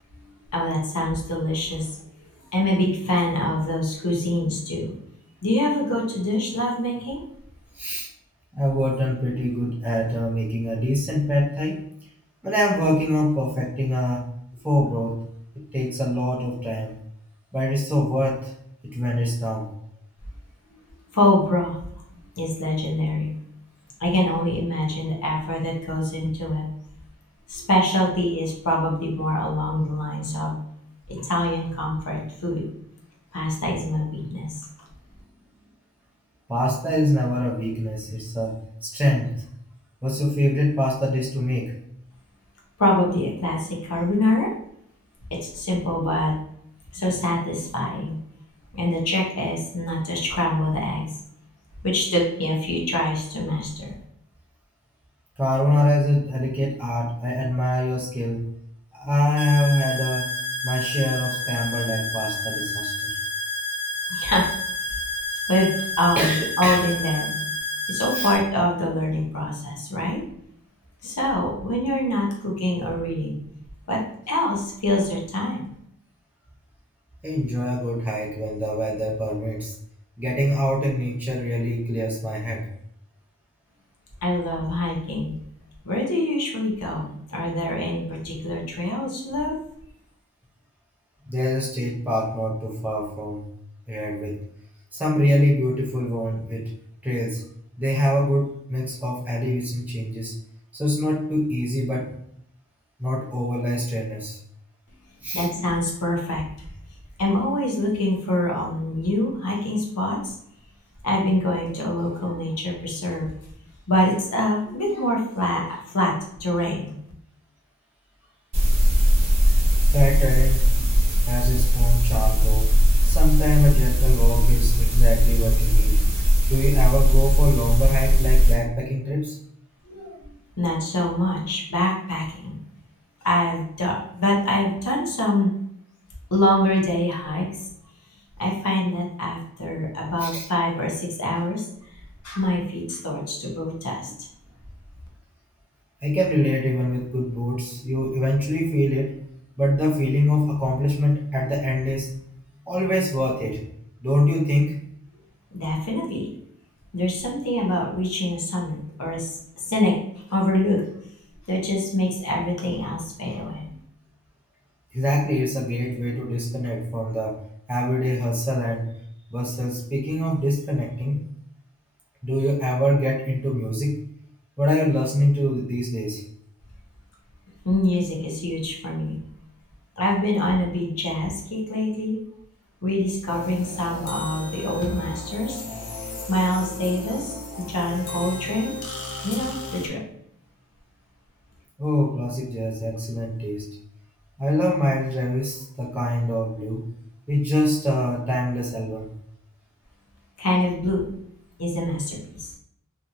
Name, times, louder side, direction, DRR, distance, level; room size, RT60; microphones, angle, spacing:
voice 1, 0.5-1.9 2.5-4.9 5.4-7.2 21.1-21.8 22.4-23.3 24.0-26.7 27.5-30.5 31.1-32.7 33.3-34.5 42.8-44.5 45.3-46.4 46.9-48.2 48.7-51.1 51.8-54.0 64.1-64.5 65.5-67.4 67.9-70.2 71.0-73.4 73.9-75.6 84.2-85.3 85.8-89.6 105.3-106.5 107.2-110.3 111.0-113.3 113.9-116.9 129.9-130.2 130.6-132.6 133.2-135.5 136.3-137.5 138.4-141.7 142.2-144.1 155.5-156.3 156.9-159.3 159.6-160.0 160.3-160.8 161.5-163.7 177.6-179.1 180.0-182.2 182.8-185.6 186.3-188.7 189.2-190.0 200.4-201.0 201.6-202.5, left 1 dB, 90° left, 0 dB, 0.8 m, -24 dB
voice 2, 7.7-8.1 8.5-11.8 12.4-14.2 14.6-15.2 15.7-16.9 17.5-18.5 18.9-19.7 36.5-38.5 38.8-39.3 40.0-41.7 55.4-58.4 58.9-60.3 60.6-63.1 66.2-66.8 68.1-68.3 77.2-79.7 80.2-82.6 91.3-93.4 93.9-94.4 94.9-96.7 97.0-97.4 97.8-100.3 100.8-102.2 103.0-104.4 105.2-105.5 119.9-120.7 121.3-122.7 123.0-126.0 126.5-129.4 140.2-140.5 146.0-149.2 149.6-152.2 152.7-153.6 154.0-154.7 164.9-167.4 167.7-168.9 169.3-171.2 172.2-174.0 174.6-176.2 191.8-193.7 194.4-196.8 197.3-199.1, left 1 dB, 5° right, -3 dB, 0.5 m, -24 dB
sound 1, 59.4-68.4, left 2 dB, 85° right, 0.8 m, -29 dB
sound 2, 118.5-128.5, equal, 25° right, 0.9 m, -17 dB
sound 3, 183.3-189.9, left 3 dB, 55° left, 0.5 m, -34 dB
2.8 x 2.6 x 2.5 m, 0.68 s
head